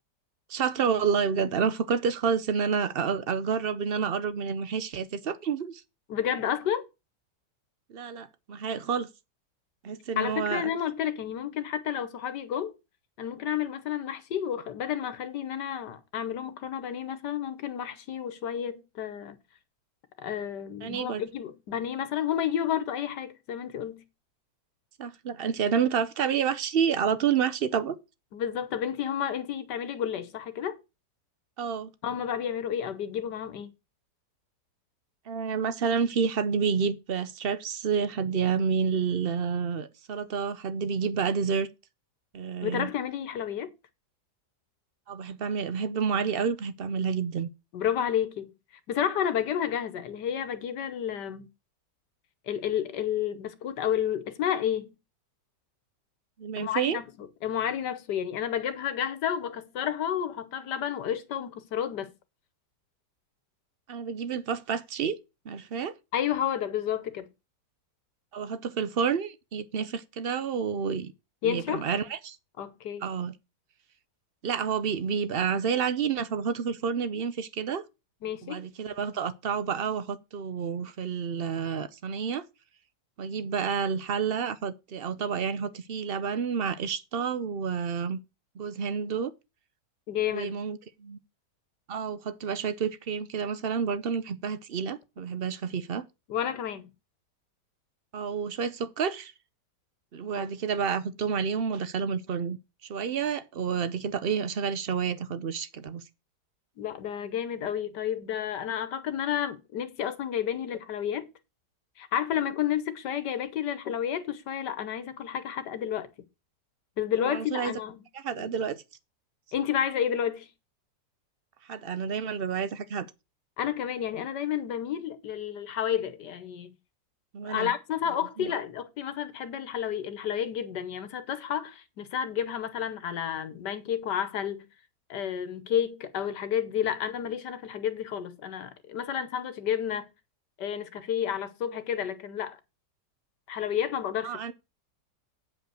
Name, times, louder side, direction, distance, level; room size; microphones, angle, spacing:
voice 1, 0.5-5.8 7.9-9.1 9.8-10.7 20.8-21.2 25.0-28.0 31.6-31.9 35.3-41.7 42.3-42.9 45.1-47.5 56.4-57.0 63.9-65.2 65.5-65.9 68.3-71.1 71.4-72.4 73.0-73.4 74.4-77.8 78.4-82.4 83.2-88.2 88.6-89.3 90.3-91.2 91.9-96.0 98.1-99.3 100.1-102.6 102.9-106.0 117.2-117.8 118.1-118.8 121.7-123.1 127.3-127.7 128.4-128.6 144.2-144.5, right 6 dB, 55° right, 0.6 m, -29 dB
voice 2, 6.1-6.9 10.2-12.7 13.2-19.4 20.2-24.0 28.3-30.8 32.0-33.7 42.6-43.7 47.7-48.5 48.9-51.5 52.5-54.9 56.6-62.1 66.1-67.3 71.4-71.9 72.6-73.0 78.2-78.6 90.1-90.5 96.3-96.9 100.3-100.5 106.8-111.3 112.0-116.1 117.0-118.0 118.4-118.5 119.5-120.5 123.6-126.7 127.4-134.7 135.1-140.1 140.6-142.6 143.5-144.4, left 9 dB, 80° left, 1.6 m, -31 dB
8.6 x 5.3 x 6.3 m
omnidirectional pair, 1.8 m